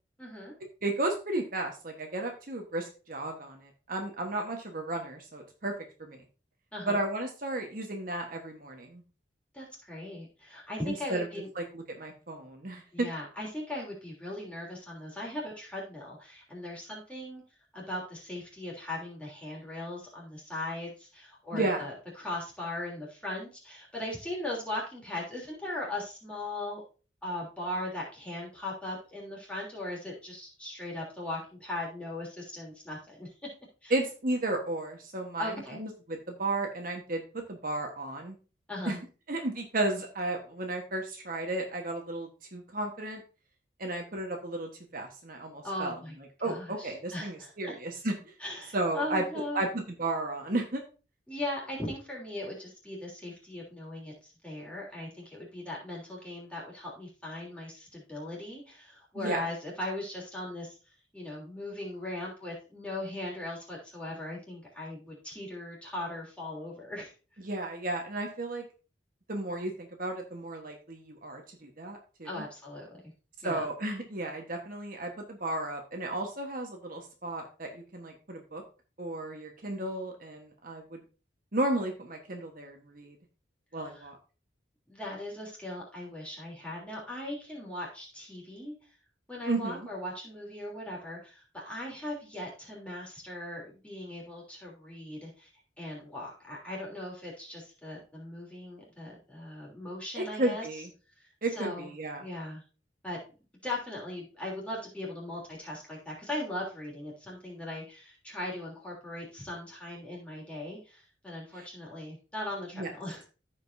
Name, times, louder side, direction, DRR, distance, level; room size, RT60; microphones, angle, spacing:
voice 1, 0.2-0.5 6.7-7.0 9.5-11.5 12.9-17.4 17.7-26.8 27.2-33.3 33.8-33.9 35.4-35.8 38.7-39.0 45.6-46.1 46.4-47.7 48.4-49.7 51.3-60.8 61.1-67.1 72.2-73.1 73.4-73.6 83.8-84.1 84.9-88.9 89.3-95.5 95.8-100.7 101.5-101.9 102.2-102.6 103.0-103.2 103.6-113.2, left 1 dB, 5° left, -4 dB, 3.2 m, -39 dB
voice 2, 0.8-5.7 6.0-6.2 6.9-9.0 10.9-11.2 11.5-13.1 21.5-21.8 33.9-38.4 38.8-39.0 39.3-43.2 43.8-46.0 46.4-48.1 48.7-49.2 49.5-50.8 59.1-59.4 67.4-68.6 69.3-72.4 73.4-78.6 79.0-81.0 81.5-83.1 83.7-84.2 89.5-89.9 100.2-100.9 101.4-102.3 111.5-111.7 112.8-112.9, right 2 dB, 50° right, 2 dB, 1.3 m, -33 dB
15.0 x 5.2 x 2.7 m, 0.35 s
head